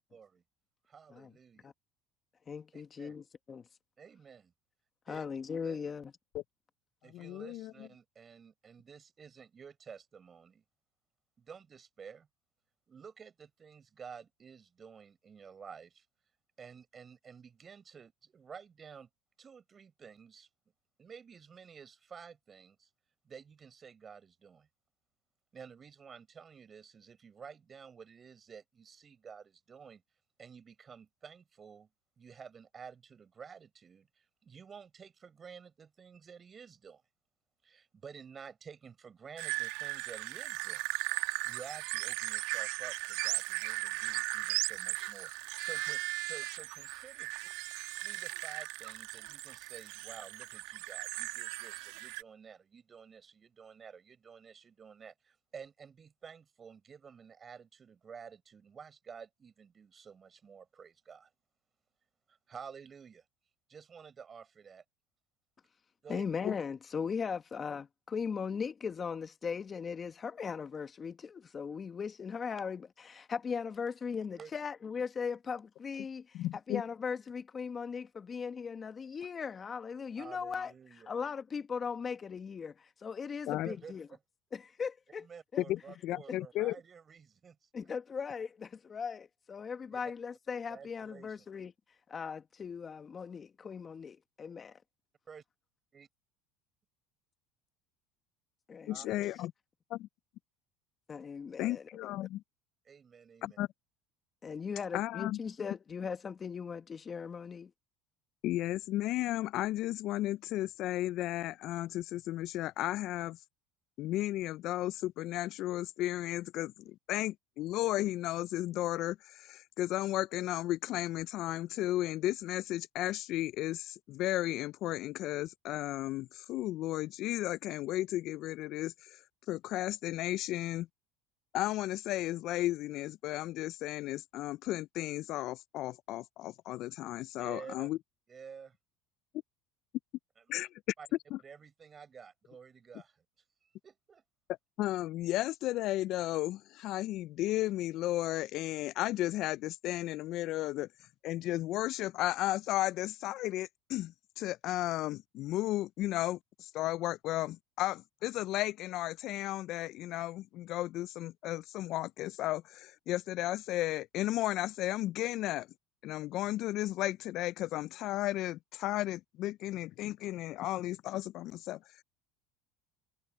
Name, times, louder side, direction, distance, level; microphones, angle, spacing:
voice 1, 0.1-0.4 0.9-1.7 2.7-3.2 4.0-4.5 5.1-5.2 5.6-5.8 7.0-10.6 11.4-12.3 12.9-16.0 16.6-19.1 19.4-20.5 21.0-22.9 23.2-24.7 25.5-30.0 30.4-31.9 32.2-37.0 37.6-40.8 41.4-47.3 48.0-61.3 62.3-63.2 63.7-64.8 66.0-66.2 74.4-74.6 80.2-81.1 83.6-84.2 85.2-87.7 89.9-90.1 90.7-91.5 95.3-95.4 95.9-96.1 98.9-99.2 102.8-103.6 137.4-137.9 138.3-138.7 140.4-140.5 141.0-141.1 141.4-143.2 143.8-144.2, right 6 dB, 35° right, 6.2 m, -52 dB
voice 2, 2.5-3.6 5.1-6.1 66.1-80.7 81.0-84.1 84.5-85.3 85.5-85.6 86.3-86.4 87.7-91.7 92.1-94.7 98.7-99.2 101.1-102.1 104.4-107.7, left 6 dB, 30° left, 1.5 m, -38 dB
voice 3, 7.1-7.7 66.4-66.5 76.3-76.8 83.5-83.7 85.6-86.8 98.9-99.5 101.6-102.4 103.4-103.7 104.9-105.4 108.4-113.4 114.0-129.2 129.5-130.9 131.5-138.0 140.5-140.7 141.3-141.4 144.8-150.9 151.2-165.7 166.0-171.8, left 15 dB, 60° left, 0.4 m, -34 dB
sound 1, 39.4-52.2, right 23 dB, 75° right, 1.7 m, -37 dB
hypercardioid pair, 85°, 0 cm